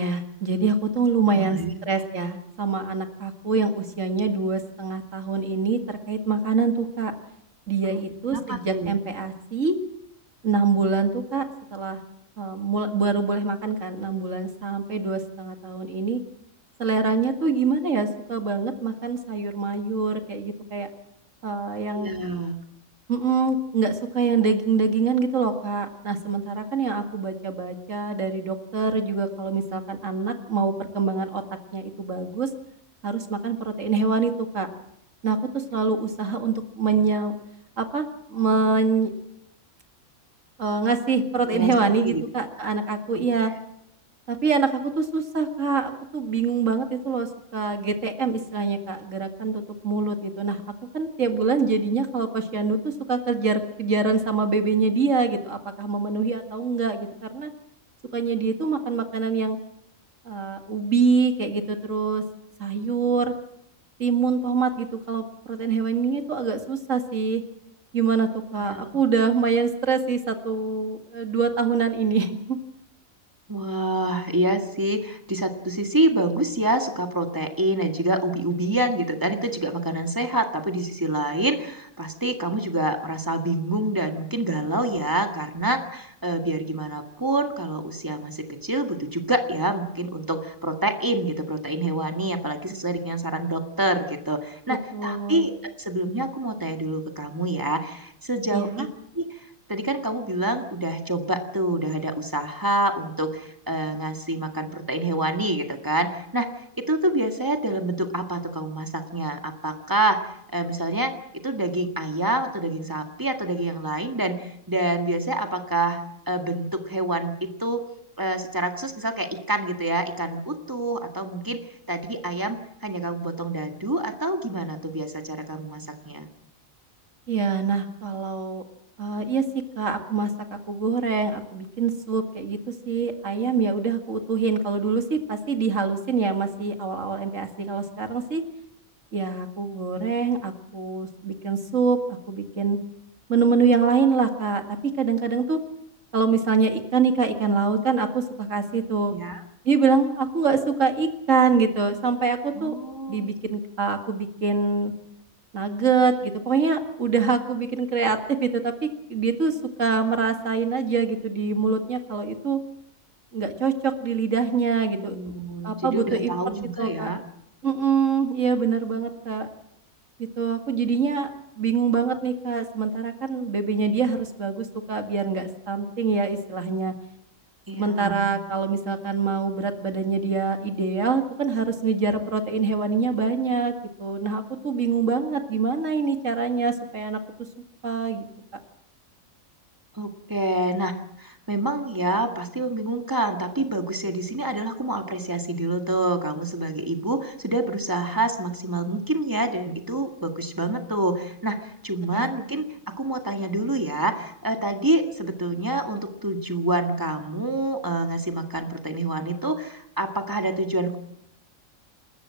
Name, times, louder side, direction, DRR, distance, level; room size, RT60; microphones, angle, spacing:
voice 1, 0.0-1.6 1.9-7.1 7.7-9.8 10.4-11.5 11.7-12.0 12.4-16.2 16.8-20.9 21.4-22.1 23.1-31.4 31.7-32.5 33.0-34.7 35.2-37.3 37.8-39.1 40.6-43.5 44.3-50.6 50.9-57.5 58.1-59.6 60.3-62.2 62.6-63.3 64.0-67.4 67.9-72.6 94.7-95.4 98.5-98.9 127.3-128.6 129.0-129.4 129.8-138.4 139.1-142.8 143.3-145.6 146.1-149.2 149.7-152.7 153.1-154.9 155.5-162.6 163.3-165.3 165.6-166.3 166.8-167.1 167.6-169.5 170.4-171.3 171.6-176.9 177.7-183.7 184.0-187.2 187.8-188.2 202.1-202.2, right 5 dB, 65° right, 6 dB, 2.3 m, -25 dB
voice 2, 1.3-1.7 7.9-9.0 21.9-22.6 41.5-42.2 68.6-68.9 73.5-95.5 95.8-98.9 99.1-106.5 106.7-117.8 118.2-121.6 121.9-126.3 149.1-149.4 152.5-153.3 164.9-167.2 177.7-178.3 189.9-190.9 191.2-211.0, right 1 dB, 15° right, 5 dB, 1.8 m, -27 dB
27.5 x 13.5 x 7.6 m, 0.75 s
omnidirectional pair, 1.4 m